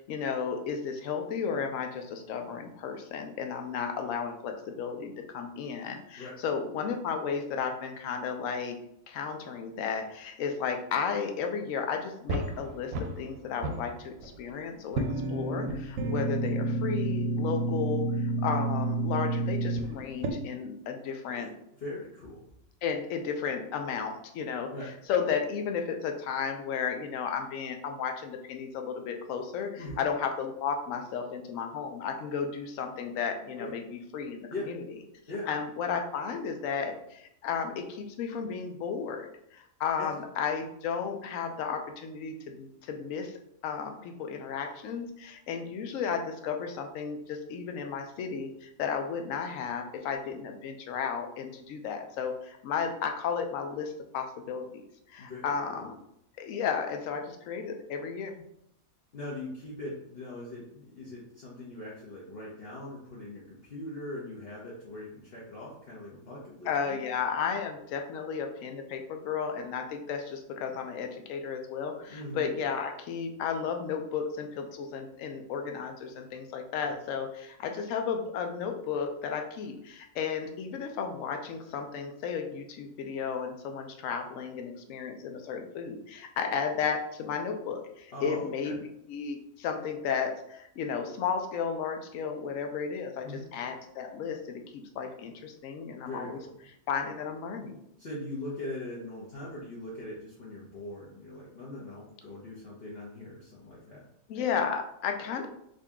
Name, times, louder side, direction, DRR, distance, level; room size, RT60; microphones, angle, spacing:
voice 1, 0.1-8.8 9.1-21.5 22.8-24.7 25.1-34.8 35.5-54.8 55.1-56.0 56.4-58.4 66.7-96.4 96.9-97.8 104.3-105.5, left 6 dB, 75° left, 4 dB, 0.9 m, -33 dB
sound 1, 12.3-13.3 13.6-14.5 14.9-20.3, right 2 dB, 75° right, 1.0 m, -30 dB
voice 2, 21.8-22.4 24.7-24.9 29.8-30.0 33.6-33.7 34.5-34.7 35.3-35.5 40.0-40.1 55.2-55.8 59.1-67.1 72.1-72.5 76.8-76.9 88.1-88.8 93.2-93.4 96.0-96.6 98.0-104.0, left 1 dB, 45° left, -7 dB, 1.0 m, -41 dB
3.8 x 2.7 x 3.5 m, 0.75 s
omnidirectional pair, 1.5 m